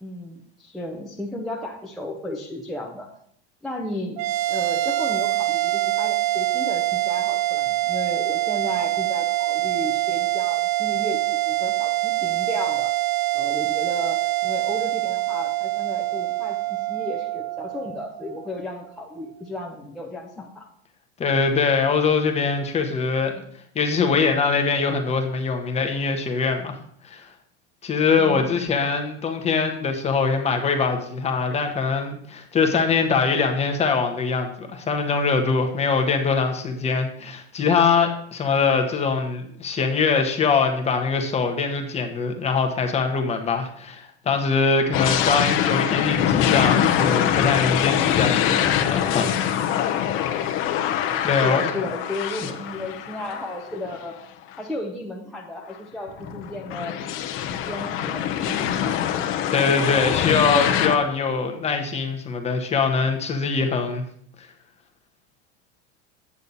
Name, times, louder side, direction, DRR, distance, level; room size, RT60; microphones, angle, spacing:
voice 1, 0.0-3.1 3.6-4.2 4.5-11.2 11.4-12.9 13.3-20.7 28.2-28.5 50.5-54.1 54.6-57.0 57.5-59.0 59.8-60.1 60.5-60.9, left 1 dB, ahead, -3 dB, 0.8 m, -34 dB
sound 1, 4.2-18.8, right 16 dB, 65° right, 0.6 m, -25 dB
voice 2, 21.2-23.4 23.7-26.8 27.0-27.3 27.8-49.7 51.2-51.7 52.4-52.5 59.5-64.0, left 5 dB, 20° left, 4 dB, 1.1 m, -23 dB
sound 2, 44.9-54.0 54.5-54.6 56.1-61.0, left 10 dB, 40° left, 0.8 m, -23 dB
8.5 x 6.5 x 4.1 m, 0.64 s
supercardioid pair, 140°, 33 cm